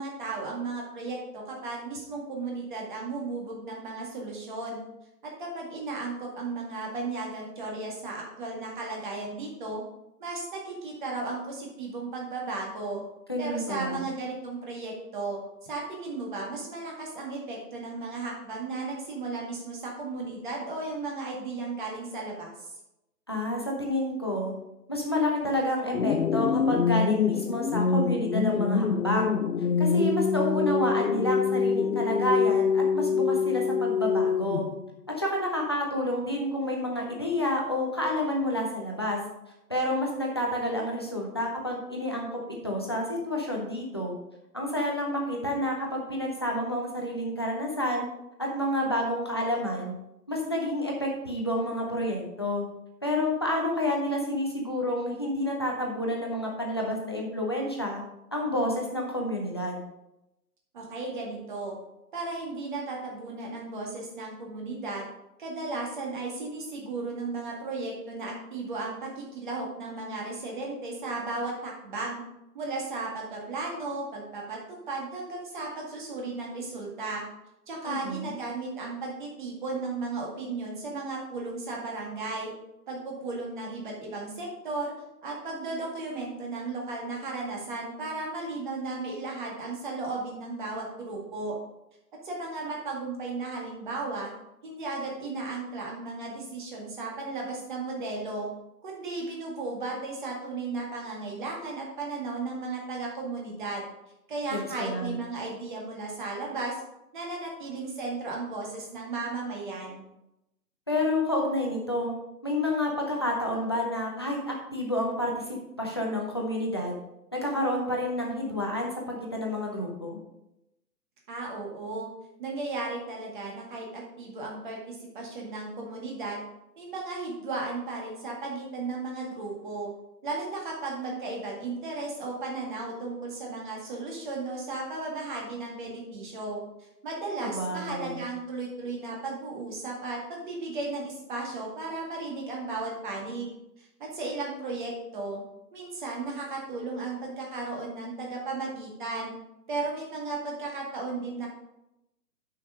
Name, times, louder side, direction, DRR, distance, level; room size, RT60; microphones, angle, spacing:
voice 1, 0.0-4.8 5.2-9.8 10.2-13.0 13.4-22.7 60.7-61.8 62.1-65.1 65.4-72.2 72.5-77.2 77.7-82.5 82.9-84.9 85.2-91.5 92.2-94.3 94.6-98.5 98.8-103.8 104.3-106.8 107.1-110.0 121.3-122.1 122.4-126.4 126.8-129.9 130.2-143.5 143.8-145.4 145.7-149.3 149.7-151.5, right 3 dB, 30° right, -1 dB, 2.0 m, -35 dB
voice 2, 13.3-14.1 23.3-24.5 24.9-29.4 29.8-34.6 35.2-39.2 39.7-44.1 44.5-48.1 48.4-49.9 50.3-52.6 53.0-58.0 58.3-59.8 77.9-78.3 104.5-105.1 110.9-112.1 112.4-117.0 117.3-120.2 137.4-138.2, left 1 dB, 15° left, -1 dB, 0.6 m, -29 dB
sound 1, 25.9-34.9, left 5 dB, 60° left, 0.6 m, -25 dB
8.4 x 5.8 x 5.1 m, 0.89 s
figure-of-eight pair, 140°, 50 cm